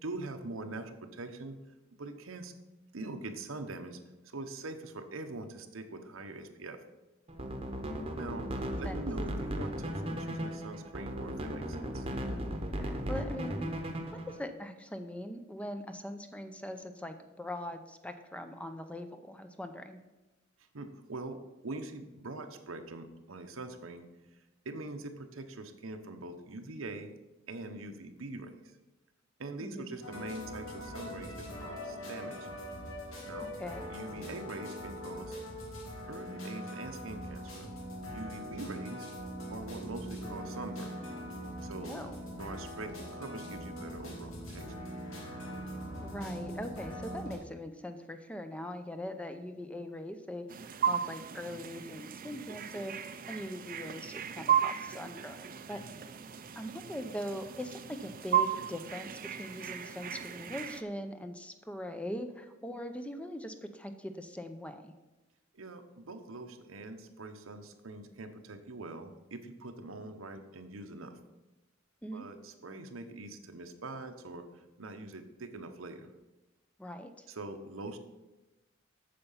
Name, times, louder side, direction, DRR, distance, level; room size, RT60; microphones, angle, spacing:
voice 1, 0.0-1.6 2.0-2.5 2.9-4.0 4.2-6.8 8.2-8.5 8.7-12.0 20.7-24.0 24.6-27.2 27.5-28.5 29.4-32.4 33.2-33.5 33.9-35.4 36.1-37.8 38.1-39.1 39.5-40.9 41.6-42.0 42.3-44.8 55.7-56.0 65.5-71.2 72.1-74.4 74.8-76.1 77.3-78.0, right 2 dB, 90° right, 7 dB, 0.9 m, -43 dB
sound 1, 7.3-14.4, equal, 30° right, 1.0 m, -36 dB
voice 2, 12.8-13.7 14.1-20.0 29.6-30.0 33.4-33.9 41.9-42.2 46.0-50.6 50.8-52.9 53.3-55.8 56.6-64.9 72.0-72.3 76.8-77.2, left 1 dB, 5° left, 8 dB, 0.6 m, -41 dB
sound 2, 30.0-47.3, equal, 85° left, 2.6 m, -42 dB
sound 3, 50.5-60.8, right 9 dB, 45° right, 0.5 m, -35 dB
8.6 x 6.7 x 5.6 m, 1.1 s
head